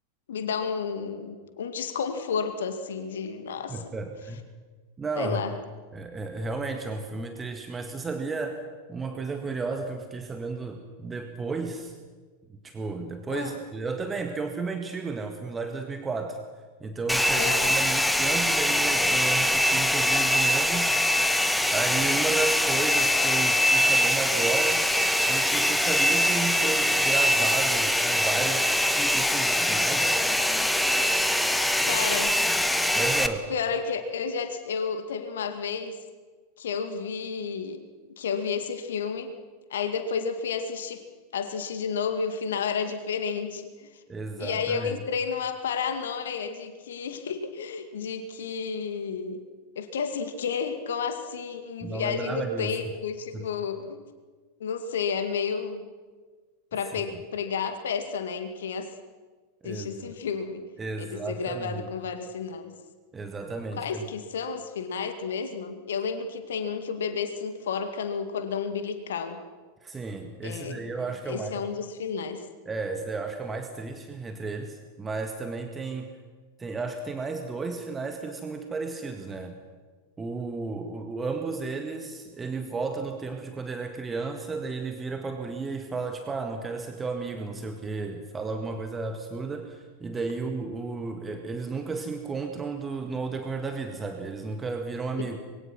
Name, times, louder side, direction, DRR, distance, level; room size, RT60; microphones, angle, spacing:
voice 1, 0.3-3.9 5.2-5.5 13.3-13.6 17.3-17.8 31.9-32.4 33.2-36.0 36.6-37.8 38.2-39.3 39.7-41.1 41.3-43.9 44.4-49.4 49.8-54.1 54.6-55.9 56.7-58.9 59.6-60.6 61.0-62.7 63.8-69.4 70.4-70.8 71.3-72.4, left 6 dB, 60° left, 8 dB, 2.1 m, -31 dB
voice 2, 3.7-4.4 5.0-5.4 5.9-8.6 8.9-11.9 12.6-16.4 16.8-21.1 21.7-24.9 25.3-30.2 32.9-33.4 44.1-45.0 51.8-52.7 53.3-53.4 59.6-60.1 60.8-61.9 63.1-64.1 69.8-71.6 72.7-76.1 76.6-79.6 80.2-95.4, right 4 dB, 15° right, 5 dB, 1.9 m, -33 dB
Domestic sounds home sounds, 17.1-33.3, left 1 dB, 5° left, 1.3 m, -23 dB
25.5 x 22.5 x 6.1 m, 1.4 s
figure-of-eight pair, 90°, 0 cm